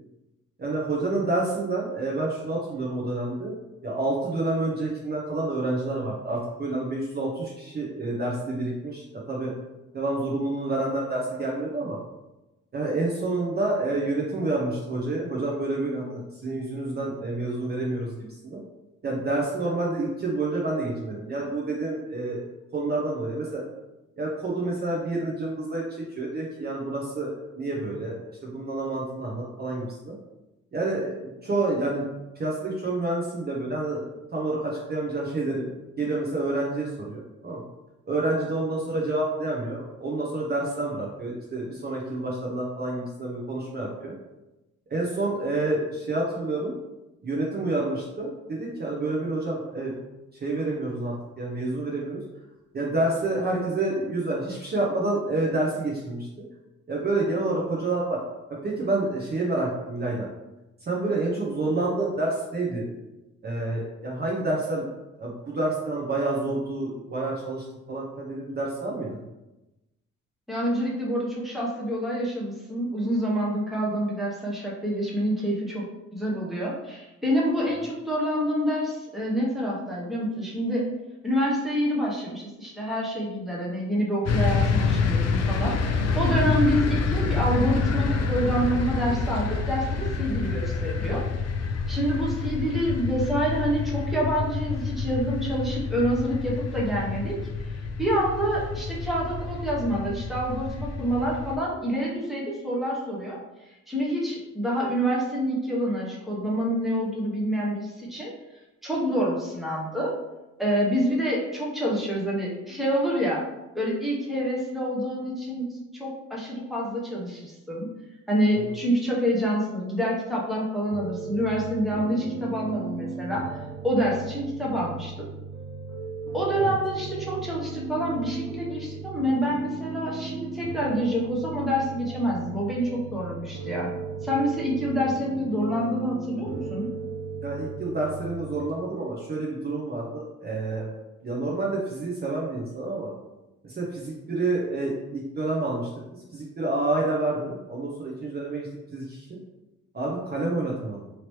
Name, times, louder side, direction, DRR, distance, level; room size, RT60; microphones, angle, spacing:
voice 1, 0.6-3.6 3.8-9.5 9.9-12.0 12.7-18.6 19.0-22.4 22.7-23.6 24.2-25.8 26.2-28.2 28.4-30.1 30.7-32.1 32.4-34.0 34.3-35.7 36.0-37.6 38.1-44.1 44.9-46.7 47.2-49.9 50.4-52.2 52.7-56.3 56.9-58.2 58.6-60.3 60.9-62.9 63.4-64.8 65.2-69.1 126.6-126.7 137.4-140.9 141.2-143.1 143.6-149.4 149.9-151.0, right 2 dB, 35° right, -3 dB, 0.7 m, -28 dB
voice 2, 70.5-75.8 76.1-80.8 81.2-91.2 91.9-97.4 97.7-97.8 98.0-103.4 103.9-108.3 108.8-110.2 110.6-113.4 113.7-117.9 118.3-125.3 126.3-133.9 134.2-136.9, equal, ahead, -5 dB, 1.0 m, -27 dB
Trem chegando na Estação, 84.3-101.6, left 5 dB, 55° left, 0.5 m, -27 dB
sound 1, 120.9-138.6, right 5 dB, 80° right, 0.5 m, -36 dB
2.9 x 2.9 x 3.1 m, 1.0 s
cardioid pair, 90°, 30 cm